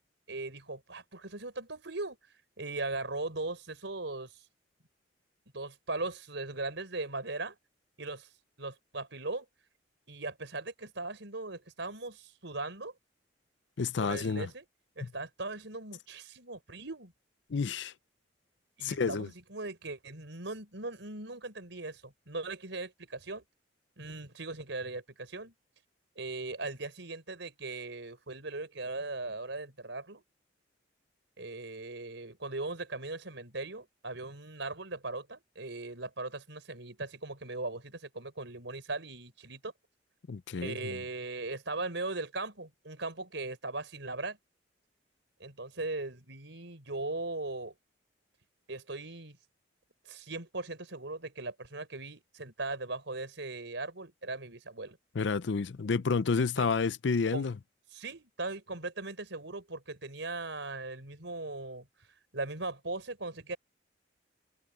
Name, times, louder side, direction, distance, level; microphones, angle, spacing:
voice 1, 0.3-2.2 2.6-4.3 5.5-7.6 8.0-8.3 8.6-9.5 10.1-12.9 14.0-14.6 15.0-17.1 18.8-23.4 24.0-25.5 26.2-30.2 31.4-39.7 40.6-44.4 45.4-47.7 48.7-49.4 50.0-55.0 56.4-56.7 57.3-57.5 57.9-61.9 62.3-63.6, right 2 dB, 75° right, 4.6 m, -39 dB
voice 2, 13.8-14.5 15.0-15.1 17.5-17.9 18.8-19.3 40.3-40.9 55.2-57.5, left 4 dB, 70° left, 0.5 m, -30 dB
head